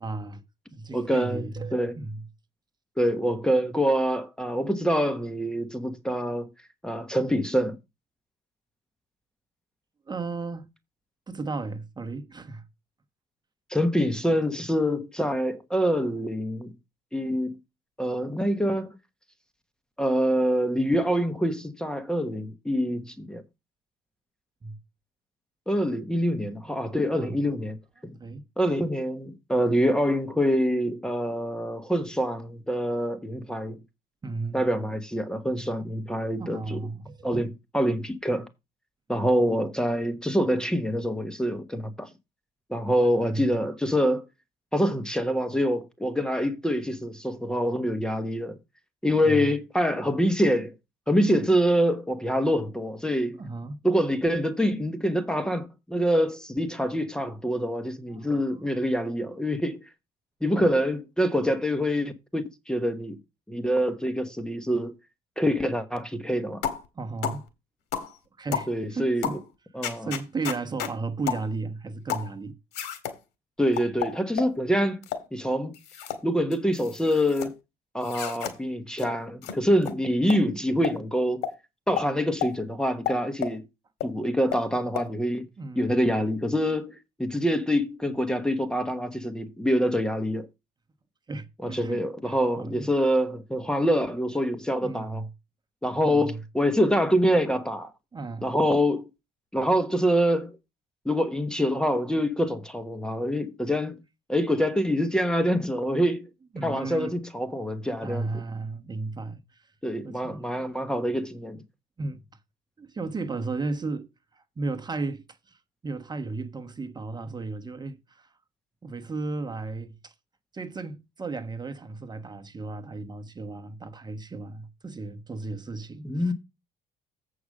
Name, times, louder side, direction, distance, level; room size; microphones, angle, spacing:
voice 1, 0.0-0.4 0.7-2.2 10.1-10.7 11.3-12.6 24.6-24.8 27.1-27.4 28.2-28.4 34.2-34.6 36.4-37.4 43.2-43.5 49.1-49.5 53.3-53.8 58.1-58.3 66.9-67.4 68.4-69.4 70.0-72.5 85.6-86.3 91.3-92.9 94.8-95.3 96.0-96.4 98.1-98.5 106.5-107.1 108.0-109.7 110.0-110.6 112.0-112.2 112.8-114.1 114.3-118.3 118.8-120.1 120.5-126.3, right 3 dB, 25° right, 1.1 m, -35 dB
voice 2, 0.9-1.9 3.0-6.5 6.8-7.8 13.7-16.7 17.1-17.6 18.0-18.9 20.0-23.4 25.7-27.8 28.0-28.2 28.6-33.8 34.5-36.9 37.2-37.5 37.7-38.5 39.1-42.1 42.7-44.2 44.7-48.6 49.0-50.7 51.1-53.4 53.8-59.8 60.4-63.2 63.5-64.9 65.4-66.6 68.7-69.4 69.7-70.1 73.6-75.0 75.3-75.7 76.2-77.5 77.9-81.5 81.9-83.6 84.0-85.5 85.8-90.5 91.6-95.2 95.8-97.9 98.4-99.1 99.5-100.6 101.0-104.0 104.3-106.3 106.6-108.3 109.8-111.6 126.0-126.3, equal, 5° left, 1.1 m, -25 dB
sound 1, 66.6-66.9 67.2-67.4 67.9-68.1 68.5-68.7 69.2-69.4 69.8-70.9 71.3-71.5 72.1-72.3 72.7-73.2 73.8-74.5 75.0-75.3 75.7-76.2 76.5-77.5 78.0-78.5 79.0-79.1 79.4-79.6 79.8-79.9 80.3-80.4 80.8-81.0 81.4-81.5 82.0-82.1 82.4-82.5 83.1-83.6 84.0-84.1 84.5-84.6 85.0-85.1, left 9 dB, 80° left, 2.0 m, -31 dB
8.0 x 4.9 x 6.3 m
cardioid pair, 110°, 17 cm